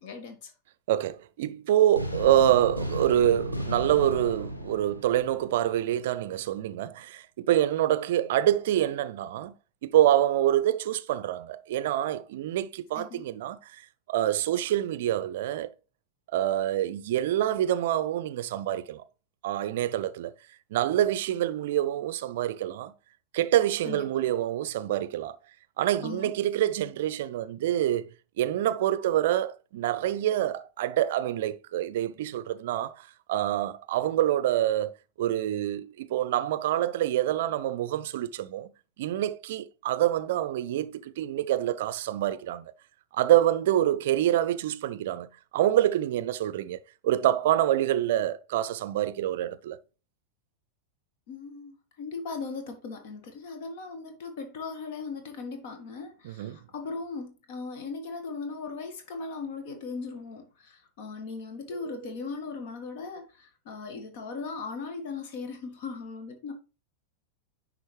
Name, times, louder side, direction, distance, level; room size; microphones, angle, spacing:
voice 1, 0.0-0.5 12.9-13.2 23.8-24.1 26.0-26.3 51.3-66.5, left 4 dB, 50° left, 1.5 m, -38 dB
voice 2, 0.9-9.5 9.8-13.8 14.1-15.7 16.3-19.1 19.4-20.3 20.7-22.9 23.3-25.4 25.8-28.1 28.4-38.7 39.0-42.7 43.1-49.8 56.2-56.6 61.7-61.8, right 12 dB, 55° right, 0.5 m, -26 dB
sound 1, 2.0-5.9, left 1 dB, 85° left, 1.0 m, -35 dB
10.5 x 4.0 x 3.2 m
figure-of-eight pair, 90°, 0 cm